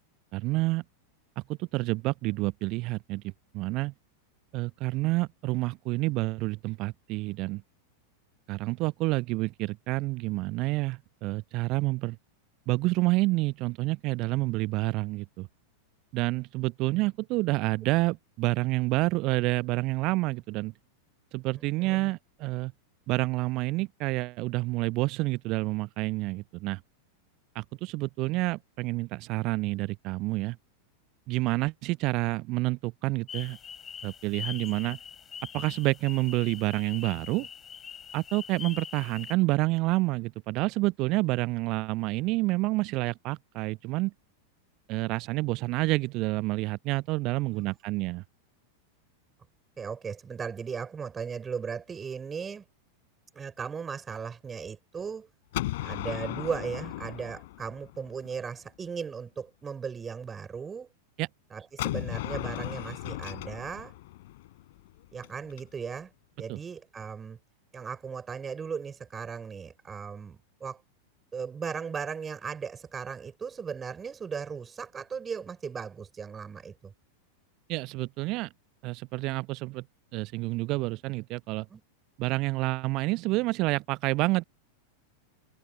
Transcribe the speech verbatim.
Karena aku tuh terjebak di dua pilihan ya, di mana, eee, karena rumahku ini baru ditempati dan sekarang tuh aku lagi mikirkan gimana ya, eee, cara memperbagus rumah ini. Contohnya kayak dalam membeli barang gitu. Dan sebetulnya aku tuh udah ada barang yang baru ada barang yang lama gitu dan sepertinya, eee, barang lama ini kayak udah mulai bosen gitu dalam memakainya gitu. Nah, aku tuh sebetulnya pengen minta saran nih dari kamu ya. Gimana sih cara menentukan gitu ya, eee, pilihan di mana apakah sebaiknya membeli barang yang baru atau kayak mempertahankan barang yang lama gitu? Padahal sebetulnya barang yang lama ini memang masih layak pakai, cuman, eee, rasanya bosan aja gitu dalam melihatnya atau dalam menggunakannya. Oke oke, sebentar. Jadi aku mau tanya dulu, berarti ini, eee, kamu masalahnya itu ada dua ya, ada kamu mempunyai rasa ingin untuk membeli yang baru, Ya, tapi sebenarnya barangnya masih ada, ya kan, begitu ya? betul. Jadi, mmm, yang aku mau tanya dulu nih sekarang nih, mmm, wak eee, barang-barang yang ada sekarang itu sebenarnya sudah rusak atau dia masih bagus yang lama itu? Ya, sebetulnya, eee, seperti yang aku sempet, eee, singgung juga barusan gitu ya, kalau barang yang lama ini sebenarnya masih layak pakai banget.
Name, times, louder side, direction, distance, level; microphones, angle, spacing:
voice 1, 0.3-0.8 1.5-3.9 4.5-7.6 8.5-12.2 12.7-15.5 16.1-20.7 21.3-22.7 23.1-26.8 27.5-30.6 31.3-33.6 34.0-35.0 35.5-37.5 38.1-44.1 44.9-48.2 61.2-61.3 66.5-66.6 77.7-78.5 78.8-79.8 80.1-81.7 82.2-84.4, right 22 dB, 40° right, 0.8 m, -28 dB
voice 2, 21.6-22.1 49.8-52.6 53.4-55.3 55.8-60.9 61.5-63.9 65.1-66.1 66.4-67.4 67.7-70.8 71.3-76.9 81.7-81.8, right 6 dB, 20° right, 5.2 m, -37 dB
sound 1, 33.3-39.4, left 8 dB, 20° left, 3.5 m, -43 dB
Gunshot gunfire, 55.5-58.4 61.8-65.6, left 17 dB, 55° left, 4.0 m, -36 dB
figure-of-eight pair, 90°, 0 cm